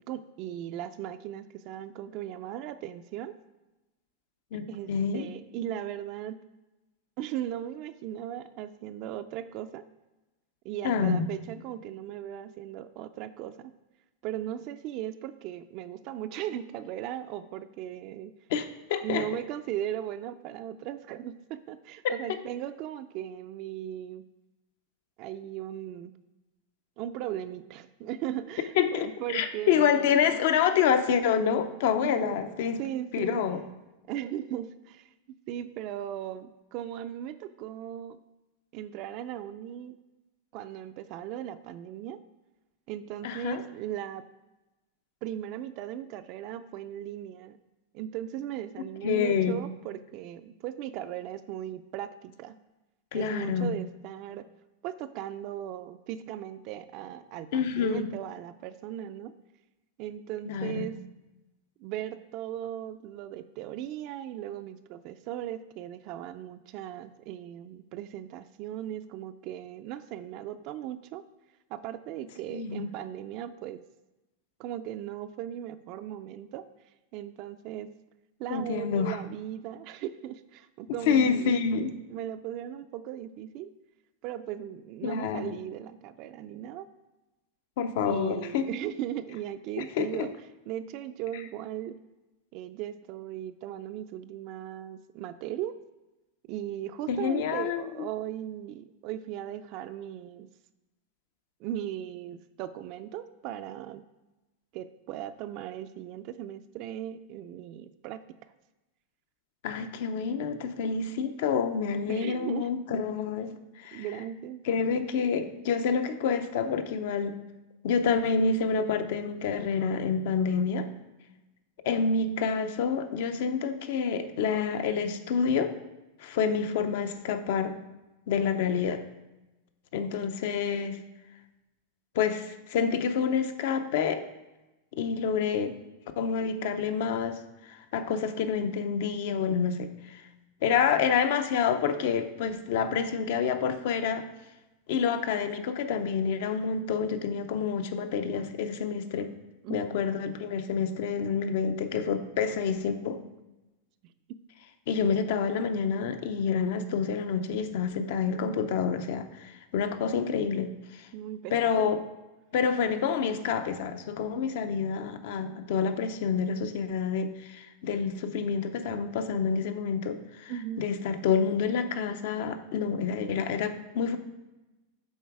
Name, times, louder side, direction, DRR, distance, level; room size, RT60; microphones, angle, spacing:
voice 1, 0.1-3.3 4.7-6.4 7.2-9.9 10.6-13.7 14.2-18.3 19.0-24.2 25.2-26.1 27.0-28.7 29.0-30.4 32.0-32.4 32.8-33.4 34.1-35.1 35.5-38.2 38.7-40.0 40.5-42.2 42.9-44.2 45.2-47.6 47.9-52.6 53.1-54.5 54.8-59.3 60.0-61.0 61.8-71.2 71.7-73.8 74.6-76.6 77.1-77.9 78.4-81.6 82.1-83.7 84.2-86.9 88.0-90.3 90.7-92.0 92.5-95.8 96.4-100.5 101.6-104.0 104.7-108.2 112.1-112.7 113.9-114.6 130.0-130.1 149.6-150.0 161.1-161.9 170.5-170.9, right 11 dB, 45° right, 10 dB, 0.3 m, -37 dB
voice 2, 4.5-5.3 10.8-11.3 18.5-19.3 28.8-32.8 33.1-33.6 43.2-43.6 49.0-49.6 53.1-53.8 57.5-58.1 60.5-60.9 72.5-72.9 78.5-79.2 81.1-81.9 85.0-85.6 87.8-88.7 89.8-90.3 97.1-97.8 109.6-114.0 114.6-117.4 117.8-120.9 121.8-125.7 126.2-127.8 128.3-129.0 129.9-131.0 132.1-134.2 134.9-135.8 136.2-140.3 140.6-144.3 144.9-149.3 149.7-153.2 154.9-161.1 161.5-162.0 162.5-170.5 170.8-174.2, left 6 dB, 65° left, 9 dB, 0.6 m, -28 dB
7.1 x 3.9 x 4.7 m, 1.0 s
supercardioid pair, 140°, 0 cm